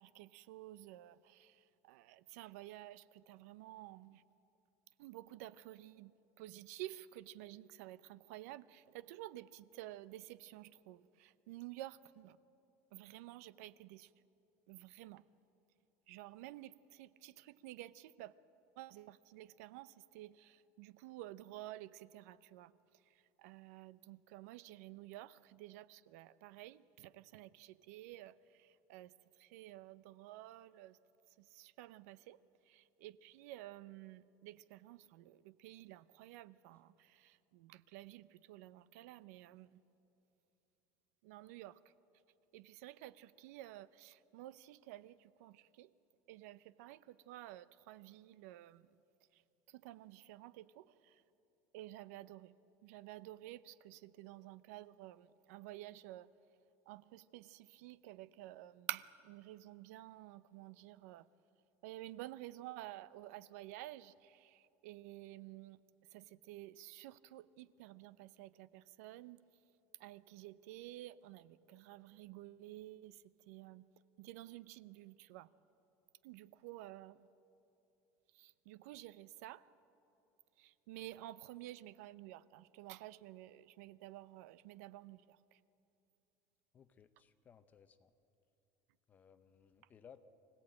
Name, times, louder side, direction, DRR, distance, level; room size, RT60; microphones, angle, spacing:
voice 1, 0.0-4.2 5.0-12.4 12.9-14.1 14.7-15.2 16.1-18.3 18.8-31.0 31.4-32.4 32.6-39.8 41.2-41.9 42.5-45.9 46.3-49.0 49.3-49.4 49.7-51.2 51.7-52.6 52.8-56.3 56.9-61.3 61.8-65.8 66.1-69.4 70.0-73.9 74.2-75.5 76.2-77.3 78.3-79.7 80.6-85.6, right 15 dB, 80° right, 17 dB, 0.7 m, -52 dB
voice 2, 86.7-88.1 89.1-90.2, left 7 dB, 20° left, 11 dB, 0.7 m, -62 dB
24.5 x 17.0 x 8.9 m, 2.9 s
cardioid pair, 175°, 8 cm